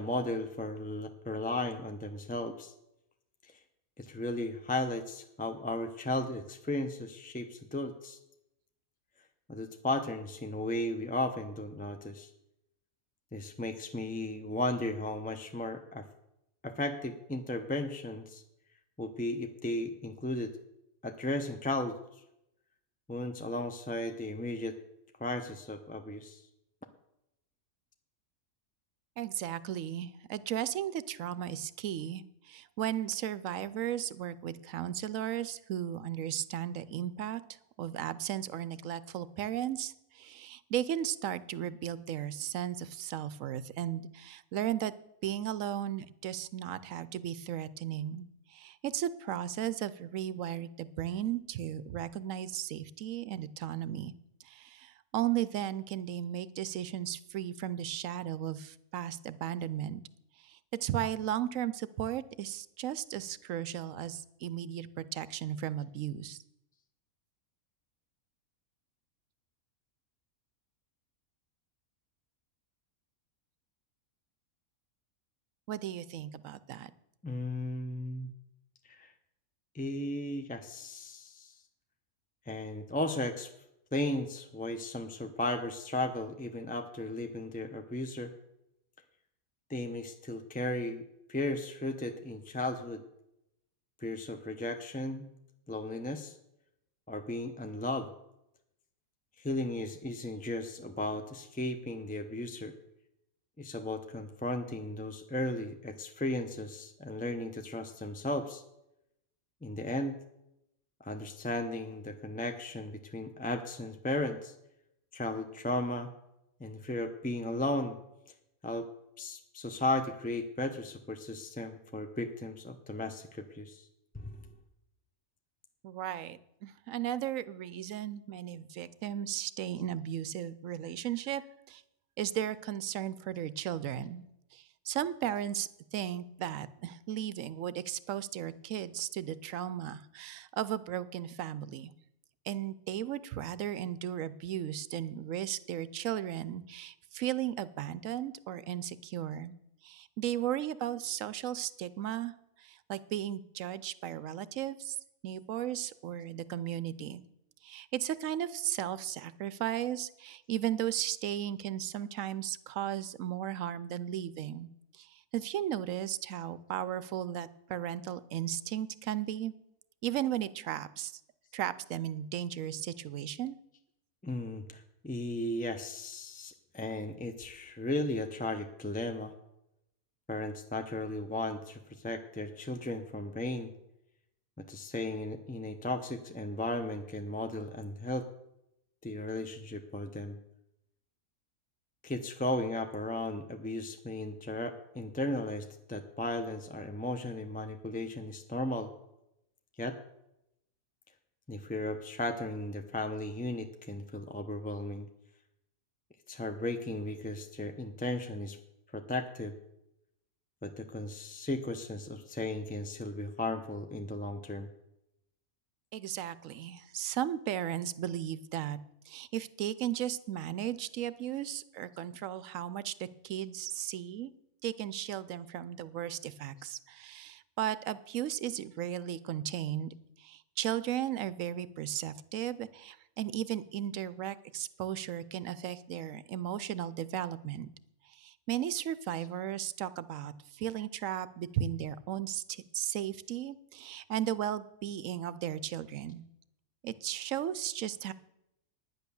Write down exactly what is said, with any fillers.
model for rel- relying on themselves. It really highlights how our childhood experiences shapes adults, adult patterns in a way we often don't notice. This makes me wonder how much more eff- effective interventions would be if they included addressing child wounds alongside the immediate crisis of abuse. Exactly. Addressing the trauma is key. When survivors work with counselors who understand the impact of absence or neglectful parents, they can start to rebuild their sense of self worth and learn that being alone does not have to be threatening. It's a process of rewiring the brain to recognize safety and autonomy. Only then can they make decisions free from the shadow of past abandonment. That's why long term support is just as crucial as immediate protection from abuse. What do you think about that? Mm, eh, yes. And also explains why some survivors struggle even after leaving their abuser. They may still carry fears rooted in childhood, fears of rejection, loneliness, or being unloved. Healing is, isn't just about escaping the abuser, it's about confronting those early experiences and learning to trust themselves. In the end, understanding the connection between absent parents, childhood trauma, and fear of being alone helps society create better support system for victims of domestic abuse. Right. Another reason many victims stay in abusive relationship is their concern for their children. Some parents think that leaving would expose their kids to the trauma of a broken family, and they would rather endure abuse than risk their children feeling abandoned or insecure. They worry about social stigma, like being judged by relatives, neighbors, or the community. It's a kind of self sacrifice, even though staying can sometimes cause more harm than leaving. Have you noticed how powerful that parental instinct can be, even when it traps traps them in dangerous situation? Mm, yes, and it's really a tragic dilemma. Parents naturally want to protect their children from pain, but staying in, in a toxic environment can model unhealthy relationship for them. Kids growing up around abuse may inter- internalize that violence or emotional manipulation is normal. Yet, the fear of shattering the family unit can feel overwhelming. It's heartbreaking because their intention is protective, but the consequences of staying can still be harmful in the long term. Exactly. Some parents believe that if they can just manage the abuse or control how much the kids see, they can shield them from the worst effects. But abuse is rarely contained. Children are very perceptive, and even indirect exposure can affect their emotional development. Many survivors talk about feeling trapped between their own st- safety and the well being of their children. It shows just how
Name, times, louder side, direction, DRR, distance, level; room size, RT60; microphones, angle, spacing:
voice 1, 0.0-2.7 3.4-3.6 4.0-8.2 9.5-12.3 13.3-16.1 16.6-18.4 19.0-20.5 21.0-22.0 23.1-24.8 25.2-26.4 77.2-78.3 78.8-79.1 79.7-81.5 82.5-83.5 83.9-88.3 89.7-91.0 91.3-93.0 94.0-95.3 95.7-96.4 97.1-98.1 99.4-102.7 103.6-108.6 109.6-110.2 111.0-114.5 115.1-116.1 116.6-118.0 118.6-118.9 119.2-123.9 124.1-124.4 174.2-179.3 180.3-183.7 184.7-188.3 189.0-190.4 192.0-198.9 199.8-200.0 201.5-205.1 206.3-208.6 208.9-209.5 210.6-214.7, left 1 dB, 10° left, 7 dB, 0.4 m, -35 dB
voice 2, 29.2-37.4 37.8-44.9 45.2-54.1 54.4-60.0 60.4-66.4 75.7-76.9 125.8-131.8 132.2-134.2 134.5-141.9 142.5-149.6 149.8-152.3 152.6-155.0 155.2-157.2 157.6-164.7 165.0-169.5 170.0-171.1 171.5-173.6 215.9-218.8 219.1-224.3 224.6-229.9 230.2-237.7 238.1-246.2 246.8-248.1, right 11 dB, 70° right, 17 dB, 1.0 m, -35 dB
10.5 x 9.8 x 6.9 m, 0.84 s
omnidirectional pair, 1.5 m